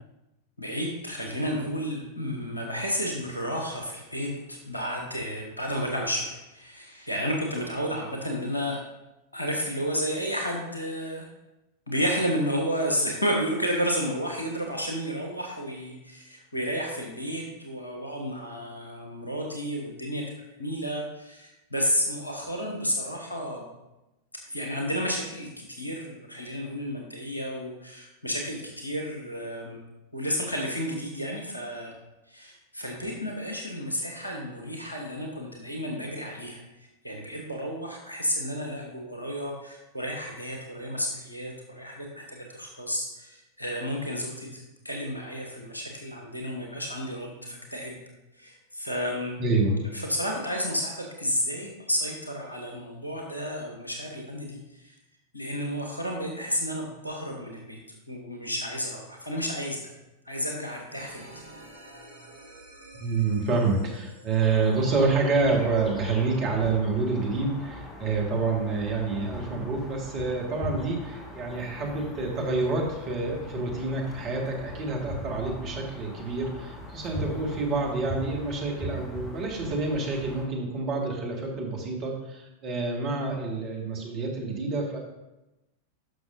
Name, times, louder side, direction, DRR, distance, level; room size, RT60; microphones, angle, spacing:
voice 1, 0.6-8.8 9.3-11.3 11.9-20.2 20.6-23.7 24.4-29.8 30.1-31.9 32.3-48.0 48.3-49.3 49.9-54.9 55.3-57.8 58.1-59.9 60.3-61.3, equal, 85° left, 1 dB, 1.1 m, -32 dB
voice 2, 49.4-49.8 62.9-85.0, right 3 dB, 35° right, 0 dB, 1.8 m, -28 dB
sound 1, 60.9-65.8, right 1 dB, 70° right, 1.4 m, -50 dB
sound 2, 64.4-80.5, equal, 20° left, 1.7 m, -40 dB
11.5 x 5.9 x 2.7 m, 0.98 s
figure-of-eight pair, 90°, 0 cm